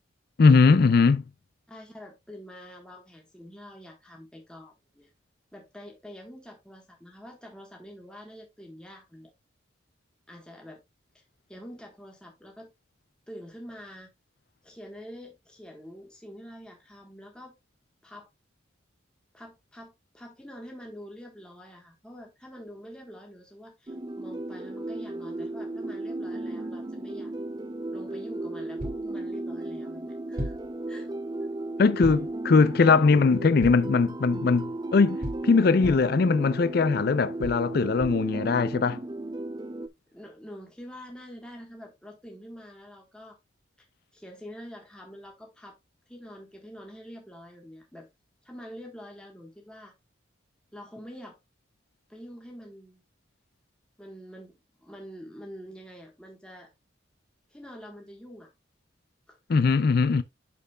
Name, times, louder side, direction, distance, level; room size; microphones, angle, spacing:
voice 1, 0.4-1.2 31.8-39.0 59.5-60.2, left 4 dB, 50° left, 0.4 m, -21 dB
voice 2, 1.7-5.1 5.5-9.3 10.3-10.8 11.1-12.7 13.3-14.1 14.6-17.5 18.0-18.3 19.3-27.3 27.9-30.6 30.9-31.1 40.1-43.4 43.8-43.9 44.1-45.8 46.1-48.1 48.4-49.9 50.7-51.4 52.1-53.0 54.0-54.5 54.8-56.7 57.5-58.5 59.3-59.4, equal, 5° left, 1.4 m, -46 dB
sound 1, 23.9-39.9, right 2 dB, 20° right, 0.5 m, -35 dB
sound 2, 28.8-29.1 30.4-30.7 32.0-32.4 33.6-34.0 35.2-36.2 37.4-38.3, equal, 45° right, 2.1 m, -36 dB
8.2 x 6.6 x 2.3 m
head